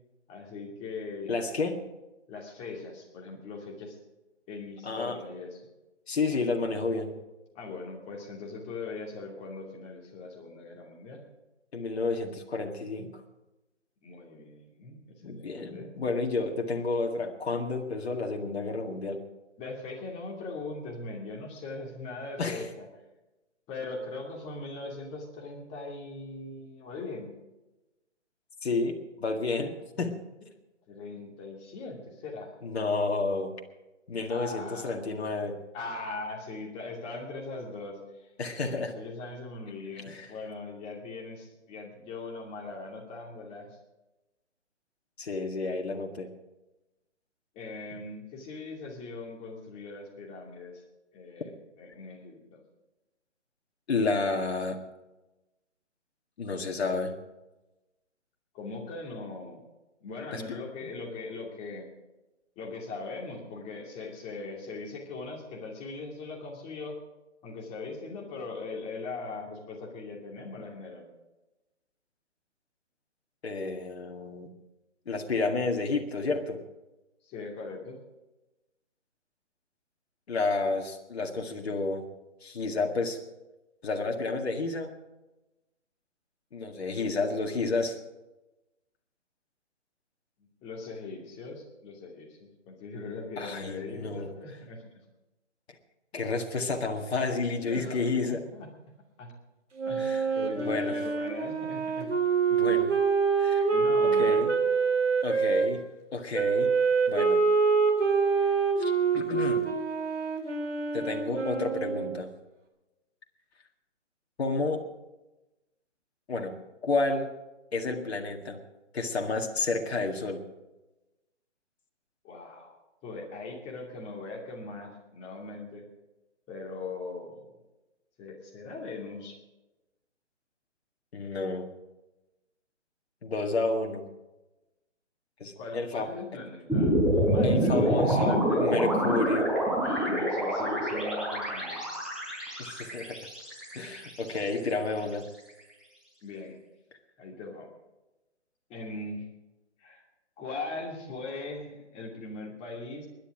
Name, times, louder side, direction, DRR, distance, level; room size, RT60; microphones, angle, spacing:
voice 1, 0.3-1.4 2.3-4.0 4.5-5.7 7.5-11.2 14.0-15.9 19.6-22.8 23.7-27.3 30.9-32.5 34.3-34.9 35.7-38.3 38.6-43.8 47.5-50.8 51.1-51.5 51.8-52.6 58.5-59.6 60.0-61.9 62.6-67.0 67.4-71.1 77.2-78.0 90.6-94.8 97.6-98.7 99.2-99.3 99.8-102.1 102.6-102.9 103.7-104.5 122.2-122.8 123.0-125.8 126.5-127.6 128.2-129.4 135.6-138.7 139.8-141.8 146.2-146.6 147.2-147.7 148.7-149.3 149.8-150.0 150.4-153.1, left 3 dB, 15° left, 0 dB, 2.6 m, -40 dB
voice 2, 1.3-1.8 4.8-5.2 6.1-7.2 11.7-13.1 15.2-19.2 22.4-22.7 28.6-30.5 32.6-33.6 34.1-35.6 38.4-38.9 39.9-40.3 45.2-46.3 53.9-54.8 56.4-57.1 60.3-60.4 73.4-74.5 75.1-76.6 80.3-82.1 82.4-83.2 83.8-84.9 86.5-88.0 93.4-94.3 96.1-98.4 100.0-100.3 100.6-100.9 102.5-102.9 103.4-103.7 104.0-104.5 105.2-105.8 106.1-106.7 107.1-107.4 108.8-109.7 110.9-112.3 114.4-114.8 116.3-116.6 116.8-117.3 117.7-118.6 118.9-120.4 131.1-131.7 133.2-134.1 135.4-136.1 137.4-139.5 142.6-143.3 143.7-145.3, left 3 dB, 60° left, 3 dB, 2.0 m, -30 dB
Wind instrument woodwind instrument, 99.8-105.7 106.3-112.2, right 5 dB, 70° right, 3.2 m, -26 dB
sound 1, 136.7-145.0, equal, ahead, 4.8 m, -27 dB
20.5 x 11.0 x 4.9 m, 1.0 s
figure-of-eight pair, 145°, 36 cm